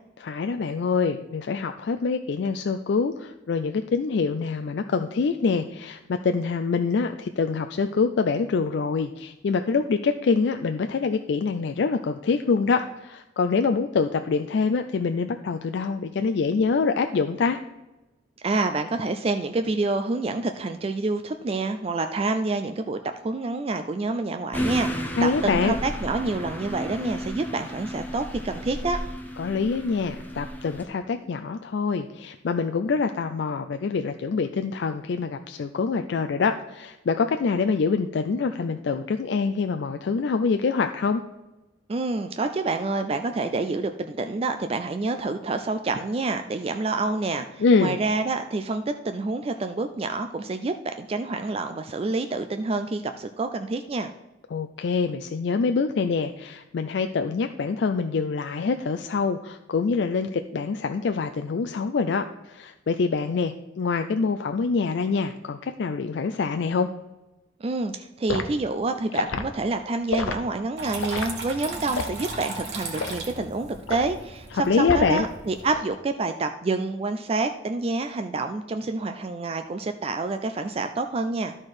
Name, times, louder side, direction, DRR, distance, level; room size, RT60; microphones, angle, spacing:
voice 1, 0.2-17.6 25.2-25.8 29.4-41.2 47.6-48.0 54.5-66.9 74.5-75.3, left 4 dB, 60° left, 7 dB, 0.4 m, -25 dB
voice 2, 18.4-29.0 41.9-54.1 67.6-81.6, right 3 dB, 30° right, 7 dB, 0.3 m, -28 dB
sound 1, 24.5-30.9, equal, 10° left, 0.7 m, -33 dB
Liquid, 68.3-68.5 69.1-69.5 70.1-70.4 71.0-71.3 71.9-72.2 73.0-73.2 73.9-74.2 74.8-75.3 75.6-75.9, left 4 dB, 90° left, 0.7 m, -29 dB
Water tap faucet / Trickle dribble, 70.8-75.7, right 3 dB, 55° right, 1.6 m, -37 dB
12.5 x 4.3 x 4.8 m, 1.0 s
head